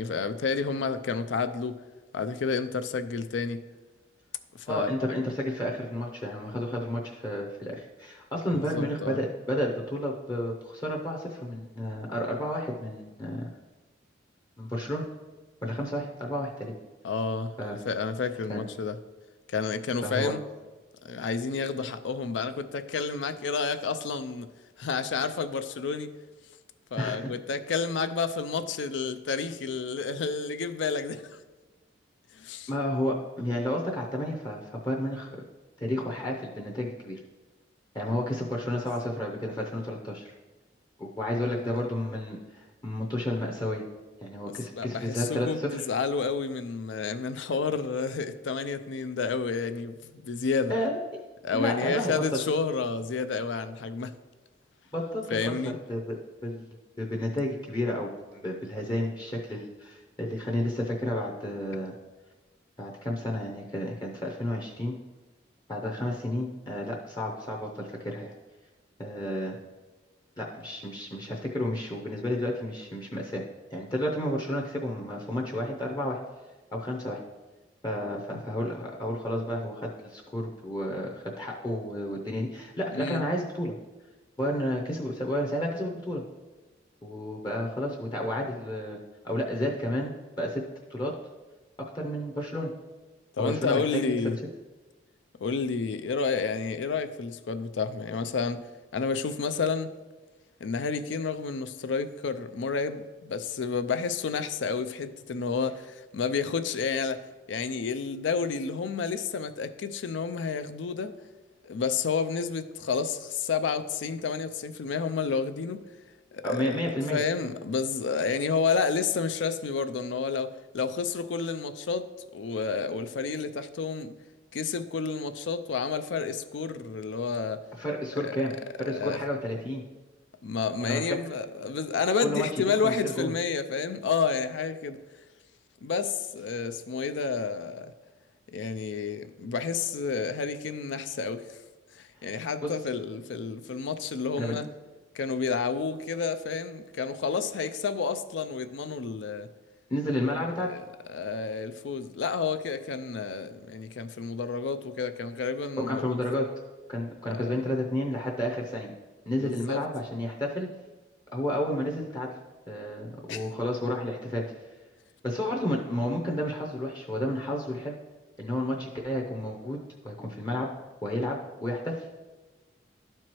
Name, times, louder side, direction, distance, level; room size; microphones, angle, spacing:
voice 1, 0.0-1.8 2.1-3.6 4.5-4.9 8.5-9.2 17.0-19.0 19.5-20.4 21.0-24.5 24.8-26.1 26.9-31.4 32.3-32.7 44.4-50.7 51.4-54.1 55.3-55.8 82.9-83.2 93.4-94.4 95.4-98.7 98.9-99.9 100.6-111.1 111.6-115.8 116.3-122.1 122.3-124.1 124.5-127.6 128.1-128.4 128.8-129.2 130.4-135.0 135.8-137.9 138.5-141.5 141.9-144.7 145.1-149.5 150.6-150.8 151.1-156.2 157.3-157.6 159.4-159.8 163.3-163.5, left 5 dB, 80° left, 0.4 m, -30 dB
voice 2, 4.7-13.5 14.6-15.0 15.6-16.7 17.6-17.8 18.5-18.6 20.0-20.3 27.0-27.2 32.7-35.3 35.8-37.2 37.9-40.3 41.0-43.8 44.2-45.8 50.7-51.0 51.5-52.4 54.9-55.5 55.9-56.7 57.0-61.9 62.8-64.9 65.7-68.3 69.0-69.6 70.4-73.4 73.7-76.2 76.7-77.2 77.8-83.8 84.4-86.2 87.0-89.0 89.2-90.1 90.4-90.6 90.9-91.1 91.9-92.7 93.4-94.1 116.4-117.2 127.8-129.8 130.8-131.2 132.2-132.5 132.8-133.3 142.6-142.7 144.4-144.6 149.9-150.8 155.8-156.5 156.9-158.9 159.3-160.7 161.3-162.3 162.7-164.4 165.2-168.0 168.4-169.8 170.0-170.7 171.0-172.0, left 1 dB, 20° left, 0.6 m, -31 dB
12.0 x 4.5 x 3.0 m
head